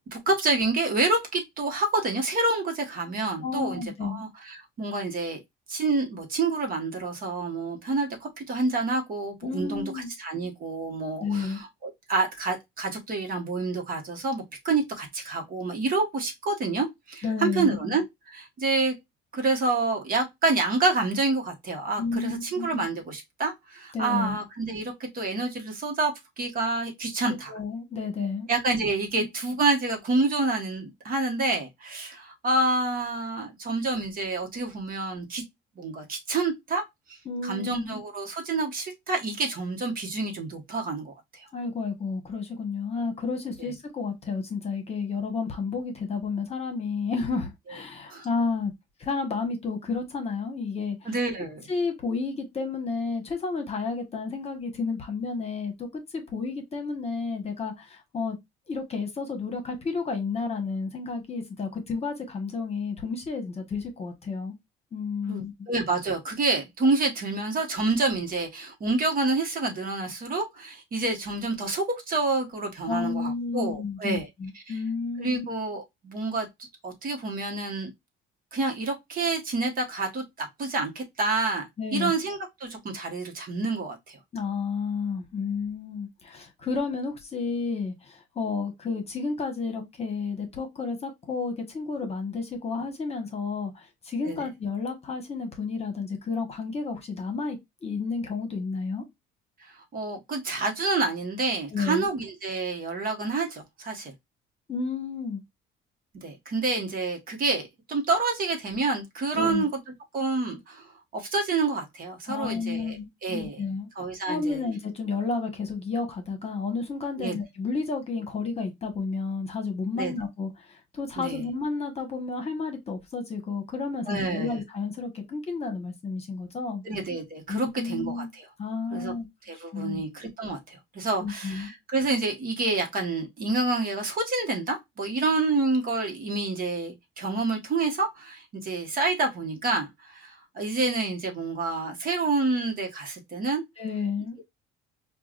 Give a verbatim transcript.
복합적인 게 외롭기도 하거든요. 새로운 곳에 가면 또 어 인제 네. 뭐 뭔가 인제 친 뭐 친구를 만들어서 뭐 편할 때 커피도 한 잔 하고 뭐 운동도 음. 같이 다니고 뭐 네. 어 아 가 가족들이랑 모임도 가져서 뭐 피크닉도 같이 가고 막 이러고 싶거든요. 네. 한편으로는 이제 그래서 약간 양가 감정인 것 같아요. '아 그래서 친구를 음. 만들고 싶다. 네. 아 근데 이렇게 또 에너지를 쏟아붓기가 귀찮다.' 그죠. 네네. 약간 이제 이게 두 가지가 공존하는 하는데 아 점점 인제 어떻게 보면 귀 뭔가 '귀찮다. 음. 감정적으로 소진하고 싫다.' 이게 점점 비중이 좀 높아가는 것 같아요. 아이고, 아이고 그러시군요. 아 그러실 수 네. 있을 것 같아요. 진짜 이게 여러 번 반복이 되다 보면 사람이 네. 아 사람 마음이 또 그렇잖아요. 이게 네. 끝이 보이기 때문에 '최선을 다해야겠다.'는 생각이 드는 반면에 또 끝이 보이기 때문에 '내가 어 이렇게 애써서 노력할 필요가 있나.'라는 생각이 진짜 그 두 가지 감정이 동시에 진짜 드실 것 같아요. 그 음. 네 맞아요. 그게 동시에 들면서 점점 인제 옮겨가는 횟수가 늘어날수록 이제 점점 더 소극적으로 어 변하는 것 같고 네. 예. 음. 그리고 뭔가 또 어떻게 보면은 '그냥 이렇게 지내다 가도 나쁘지 않겠다.' 네. 이런 생각도 쪼끔 자리를 잡는 것 같아요. 아 음. 그러면 혹시 어 그 지금까지 이렇게 네트워크를 쌓고 이렇게 친구를 만드시고 하시면서 지금까지 네네. 연락하시는 분이라든지 그런 관계가 혹시 남아 있 있는 경우도 있나요? 어 그 자주는 아닌데 네. 간혹 인제 연락은 하죠 사실. 음. 네. 근데 인제 그게 좀 떨어지게 되면 네. 그런 것도 쪼끔 없어지는 것 같아요. 아 서로 이제 예. 네네. 더 이상 인제 처음에는 이제 좀 연락을 계속 이어가다가 어느 순간 되면 네네. 물리적인 거리가 있다 보면 자주 못 네네. 만나고 또 자주 못 네. 만나다 보면 할 말이 또 없어지고 그러면서 이제 연락이 예. 자연스럽게 끊긴다는 말씀이신 거죠? 네네네. 그렇게 된 것 음. 같아요. 그래서 아 그러시군요. 대부분이 그랬던 것 같아요. 그래서, 음. 그래서 이제 이게 약간 '인간관계가 소진된다?' 뭐 이런 걸 이미 인제 경험을 통해서 인제 쌓이다 보니까 아 이제는 인제 뭔가 새로운 데 갔을 때는 이게 네.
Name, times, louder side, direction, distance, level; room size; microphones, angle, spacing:
voice 1, 0.1-5.4 5.7-18.9 19.3-27.5 28.5-35.4 35.8-36.8 37.1-41.5 43.6-43.7 48.1-48.3 51.0-51.6 65.3-74.3 74.7-74.8 75.2-76.5 76.8-77.9 78.5-84.2 94.2-94.4 99.9-104.1 106.2-109.7 110.1-113.5 114.0-114.6 117.2-117.4 120.0-120.1 121.2-121.4 124.1-124.5 126.8-128.5 128.9-129.1 129.5-143.6, right 3 dB, 45° right, 1.2 m, -28 dB
voice 2, 3.4-4.2 9.4-10.1 11.2-11.6 17.2-17.8 22.0-22.9 23.9-24.4 27.2-28.5 37.2-37.9 41.5-48.7 49.0-51.0 51.7-58.4 58.7-64.5 64.9-65.5 72.9-75.4 81.8-82.1 84.3-99.0 101.7-102.1 104.7-105.4 109.3-109.6 112.3-113.9 114.3-126.8 127.5-128.3 128.6-129.3 129.7-130.0 131.2-131.7 143.8-144.4, left 4 dB, 30° left, 1.1 m, -31 dB
4.6 x 2.4 x 2.4 m
cardioid pair, 120°, 21 cm